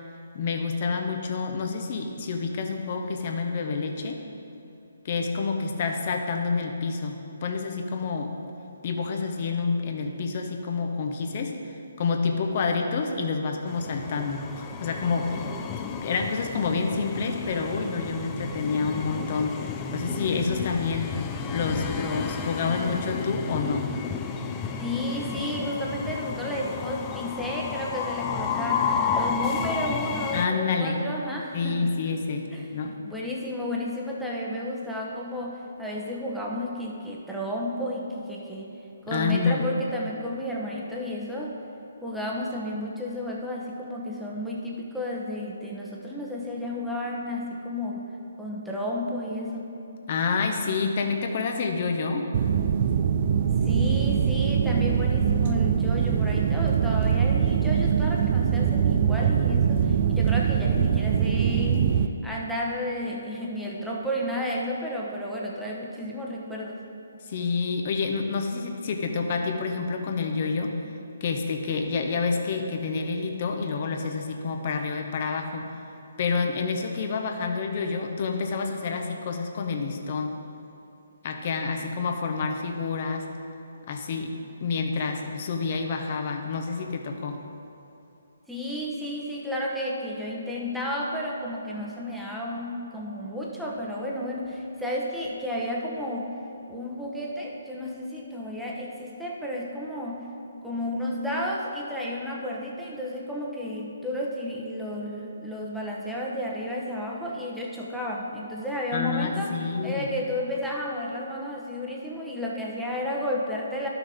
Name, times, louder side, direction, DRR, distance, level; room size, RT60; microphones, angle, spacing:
voice 1, 0.3-4.2 5.0-8.3 8.8-15.5 15.9-19.6 19.9-21.1 21.5-23.9 30.3-31.0 31.5-33.0 39.1-39.6 50.1-52.3 67.3-70.7 71.2-75.7 76.2-80.3 81.2-83.3 83.9-84.3 84.6-87.4 108.9-110.1, left 4 dB, 45° left, 4 dB, 0.9 m, -28 dB
Train, 13.7-30.5, left 6 dB, 20° left, 0.4 m, -32 dB
voice 2, 24.8-32.0 32.5-32.7 33.0-38.7 39.1-41.6 42.0-48.1 48.4-49.7 53.6-66.8 88.5-96.3 96.7-100.3 100.6-109.5 109.8-113.9, left 1 dB, ahead, -4 dB, 0.9 m, -32 dB
sound 1, 52.3-62.1, right 7 dB, 45° right, 0.4 m, -23 dB
12.5 x 5.9 x 3.6 m, 2.9 s
hypercardioid pair, 145°, 0 cm